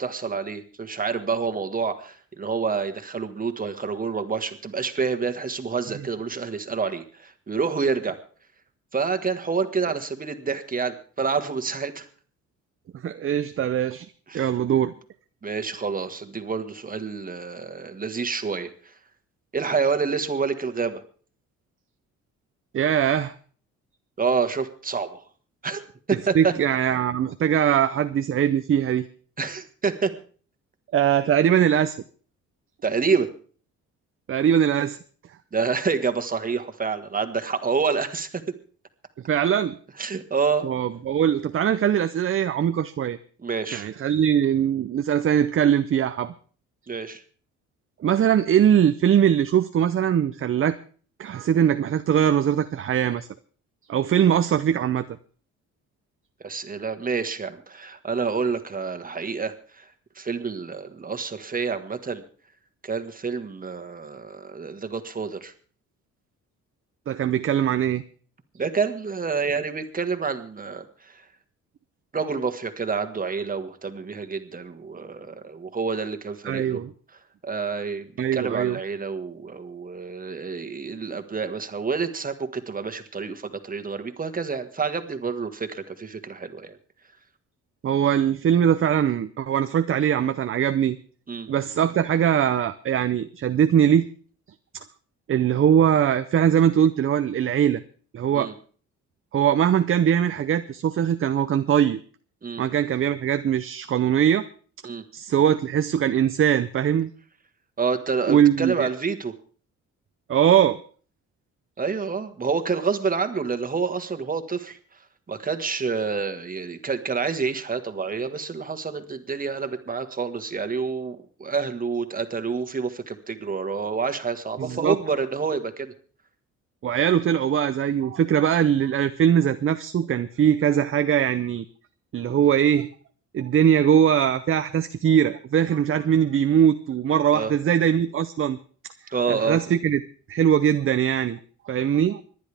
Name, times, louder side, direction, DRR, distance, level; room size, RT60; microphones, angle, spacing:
voice 1, 0.0-8.2 8.9-12.1 14.3-14.5 15.4-18.7 19.5-21.0 24.2-25.2 25.6-25.8 26.3-26.5 29.4-30.1 32.8-33.3 35.5-38.4 40.0-40.7 43.4-43.9 46.9-47.2 56.4-59.9 60.1-62.2 62.8-65.5 68.6-71.2 72.1-76.8 77.4-86.8 91.3-91.5 98.3-98.5 102.4-102.6 104.8-105.0 107.8-109.3 111.8-114.8 115.3-125.9 137.3-137.5 139.1-139.6, right 5 dB, 30° right, 8 dB, 1.7 m, -28 dB
voice 2, 13.0-14.1 14.3-14.9 22.7-23.3 26.3-29.0 30.9-32.0 34.3-35.0 39.3-39.8 40.6-43.2 43.7-46.3 48.0-50.8 51.2-53.3 53.9-55.1 67.1-68.0 76.4-76.9 78.2-78.8 87.8-91.0 91.5-94.1 94.7-94.8 95.3-97.8 98.1-98.5 99.3-102.0 102.6-104.5 105.1-107.1 108.3-108.9 110.3-110.8 124.6-125.0 126.8-131.6 132.1-132.9 133.3-138.6 139.3-140.0 140.3-141.4 141.6-142.2, right 9 dB, 45° right, 11 dB, 0.6 m, -21 dB
25.5 x 10.5 x 3.5 m, 0.42 s
cardioid pair, 90°, 30 cm